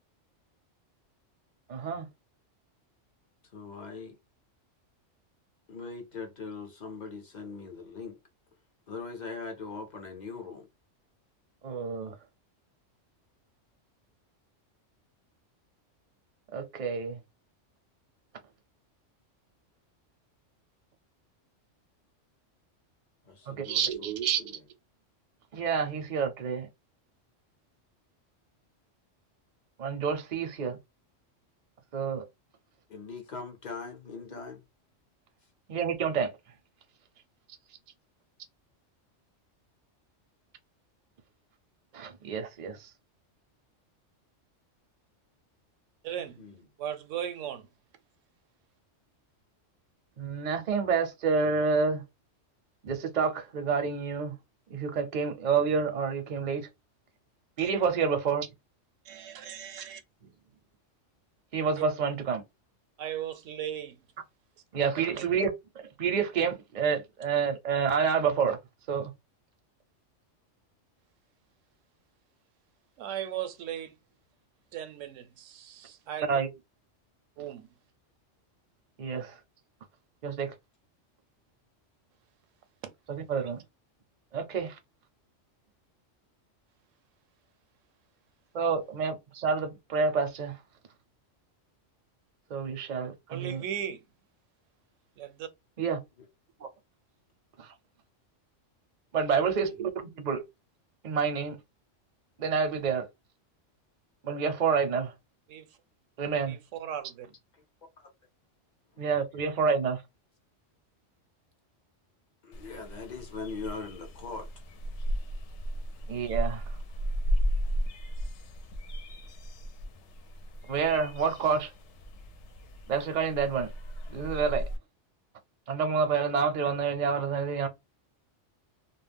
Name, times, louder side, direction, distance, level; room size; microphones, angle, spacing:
voice 1, 1.7-2.1 11.6-12.2 16.5-17.2 23.5-24.6 25.5-26.7 29.8-30.8 31.9-32.3 35.7-36.5 41.9-42.9 50.2-52.1 52.8-54.4 54.7-56.7 57.6-58.5 60.2-60.3 61.5-62.4 64.7-68.6 68.9-69.1 76.2-76.5 79.0-79.4 80.2-80.6 83.1-83.6 84.3-84.8 88.5-90.6 92.5-93.6 95.8-96.0 96.6-96.7 97.6-97.7 99.1-100.4 101.0-101.6 102.4-103.1 104.2-105.1 106.2-106.6 109.0-110.0 116.1-116.8 120.7-121.7 122.9-123.7 124.1-124.7 125.7-127.7, right 6 dB, 50° right, 0.5 m, -28 dB
voice 2, 3.5-4.2 5.7-8.2 8.9-10.7 23.2-24.4 32.9-34.6 46.4-46.6 99.4-99.7 108.0-108.1 112.4-114.5, left 4 dB, 50° left, 0.6 m, -41 dB
voice 3, 46.0-46.4 46.8-47.7 57.6-57.7 59.1-60.0 63.0-64.0 65.0-65.3 73.0-73.9 74.7-76.2 77.4-77.7 93.3-94.0 95.2-95.5 105.5-105.7 106.5-107.3, right 10 dB, 80° right, 0.9 m, -37 dB
sound 1, 112.5-124.8, equal, 70° left, 0.9 m, -34 dB
2.3 x 2.1 x 3.3 m
omnidirectional pair, 1.3 m